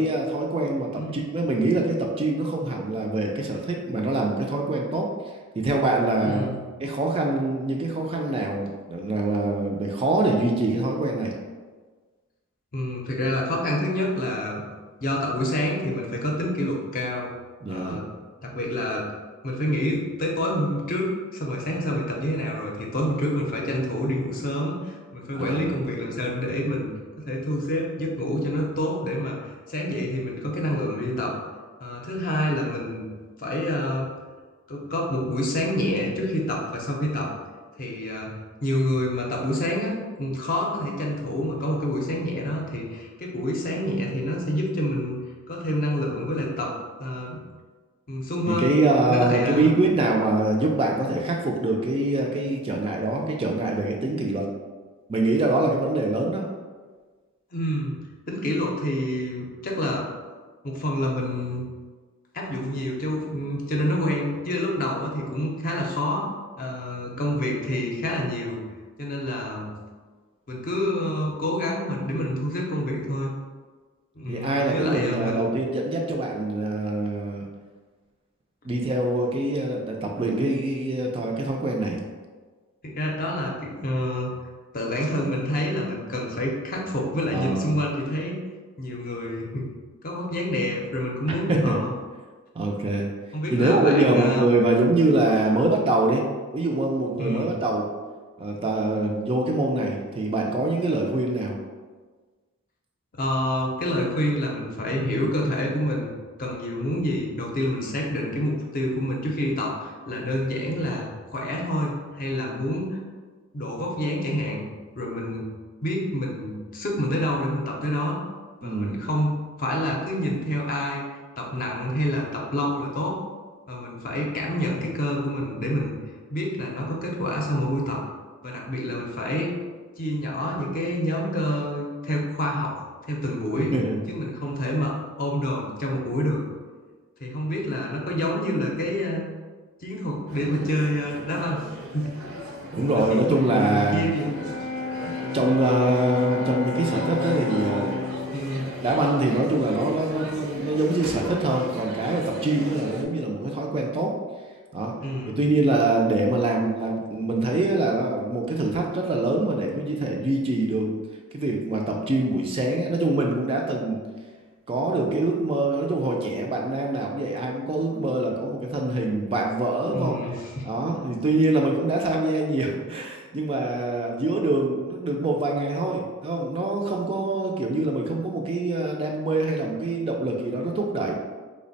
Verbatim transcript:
À, thói quen mà tập gym á, mình nghĩ là cái tập gym nó không hẳn là về cái sở thích mà nó là một cái thói quen tốt. Thì theo bạn là Ừm. cái khó khăn những cái khó khăn nào là là về khó để duy trì cái thói quen này? Ừm, thực ra là khó khăn thứ nhất là do tập buổi sáng thì mình phải có tính kỷ luật cao. Ờ, Dạ. Đặc biệt là mình phải nghĩ tới tối hôm trước, xong rồi sáng hôm sau mình tập như thế nào rồi thì tối hôm trước mình phải tranh thủ đi ngủ sớm, mình phải quản lý À. công việc làm sao để mình có thể thu xếp giấc ngủ cho nó tốt để mà sáng dậy thì mình có cái năng lượng để đi tập. Ờ, thứ hai là mình phải ờ, có, có một buổi sáng nhẹ trước khi tập và sau khi tập thì à, nhiều người mà tập buổi sáng á cũng khó có thể tranh thủ mà có một cái buổi sáng nhẹ đó, thì cái buổi sáng nhẹ thì nó sẽ giúp cho mình có thêm năng lượng với lại tập à, ừ, sung Thì hơn cái với ờ, lại cái à, bí quyết nào mà giúp bạn có thể khắc phục được cái ờ, cái trở ngại đó, cái trở ngại về cái tính kỷ luật? Mình nghĩ là đó là cái vấn đề lớn đó. ừm, tính kỷ luật thì chắc là một phần là mình áp dụng nhiều cho cho nên nó quen, chứ lúc đầu á thì cũng khá là khó. Ờ, công việc thì khá là nhiều cho nên là mình cứ ờ, cố gắng mà để mình thu xếp công việc thôi. Thì ai Ừm, là với cái lại người ờ, ờ, mình đầu tiên dẫn dắt cho bạn ờ, đi theo cái ờ, tập luyện cái cái thói cái thói quen này? thực ra đó là cái, ờ, tự bản thân mình thấy là mình cần phải khắc phục, với lại nhìn xung Ờ. quanh thì thấy nhiều người có vóc dáng đẹp rồi mình cũng muốn như họ. Ok. Không biết Thì nếu là mà bây giờ bạn một ờ, người mà giống như là mới bắt đầu đi, ví dụ như một người mới ừm, bắt đầu ờ, tà, vô cái môn này thì bạn có những cái lời khuyên nào? ờ, cái lời khuyên là mình phải hiểu cơ thể của mình cần gì và muốn gì. Đầu tiên là mình xác định cái mục tiêu của mình trước khi đi tập là đơn giản là khỏe thôi hay là muốn độ vóc dáng chẳng hạn, rồi mình biết mình sức mình tới đâu để mình tập tới đó, và mình Ừ. không phải là cứ nhìn theo ai tập nặng hay là tập lâu là tốt, mà mình phải cảm nhận cái cơ của mình để mình biết là nó có kết quả sau mỗi buổi tập. Và đặc biệt là mình phải chia nhỏ những cái nhóm cơ theo khoa học, theo từng buổi, chứ mình không thể mà ôm đồm trong một buổi được. Thì không biết là nó có giống như là cái ờ, chiến thuật để mà chơi ờ, đá banh, Đúng mình rồi, nói chung mình mình là chia vậy. trong ờ, trong những cái sở thích đó thì ờ, Ừ. đá banh thì nói chung là nó nó, nó, nó giống như sở thích thôi, còn cái mà tập gym đó là nó giống như là một cái thói quen tốt đó. Ừ. Thì tuy nhiên là để mà làm làm mình thấy là một cái thử thách rất là lớn mà để có thể duy trì được cái việc mà tập gym buổi sáng. Nói chung mình cũng đã từng có được cái ước mơ, nói chung hồi trẻ bạn nam nào cũng vậy, ai cũng có ước mơ là có một cái thân hình vạm vỡ phải không? Ừ. Đó thì tuy nhiên là mình cũng đã tham gia nhiều nhưng mà giữa đường được một vài ngày thôi, đúng không? Nó không có kiểu như là mình không có một cái ờ, đam mê hay là một cái động lực gì đó nó thúc đẩy.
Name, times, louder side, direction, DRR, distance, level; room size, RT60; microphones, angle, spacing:
voice 1, 0.0-5.1 5.6-6.5 6.8-11.4 17.6-18.0 25.4-25.8 48.5-54.5 55.1-56.5 74.3-77.5 78.6-82.0 87.3-87.7 91.3-91.8 92.6-93.1 93.5-96.3 96.5-97.9 98.4-101.6 118.6-119.0 133.7-134.0 142.7-144.1 145.0-148.1 148.8-154.1 154.7-155.0 155.3-160.9 161.3-164.1 164.7-170.4 170.6-181.1, right 2 dB, 25° right, 1 dB, 0.3 m, -24 dB
voice 2, 6.2-6.6 12.7-14.6 15.0-17.3 17.7-18.1 18.4-19.0 19.4-26.9 27.2-31.3 31.8-33.0 33.4-34.1 34.7-37.3 37.8-38.3 38.6-45.2 45.5-46.7 47.0-47.4 48.1-48.8 49.1-49.7 57.5-58.0 58.3-60.0 60.6-61.6 62.3-66.2 66.6-68.6 69.0-69.7 70.5-73.3 74.2-75.5 82.8-84.3 84.7-88.4 88.8-89.7 90.0-91.9 93.3-94.4 97.2-97.5 103.1-106.1 106.4-113.0 113.5-114.6 115.0-115.5 115.8-118.2 118.6-121.0 121.4-123.2 123.7-125.9 126.3-128.0 128.4-129.5 130.0-132.7 133.1-133.8 134.1-136.4 137.2-139.2 139.8-141.6 141.9-142.1 142.8-144.3 148.3-148.6 155.0-155.4 169.9-170.7, left 1 dB, 45° left, -1 dB, 0.6 m, -27 dB
sound 1, 140.3-153.1, right 1 dB, 75° right, 0.6 m, -36 dB
Bowed string instrument, 144.2-150.2, left 4 dB, 85° left, 0.6 m, -32 dB
3.2 x 2.1 x 3.9 m, 1.4 s
head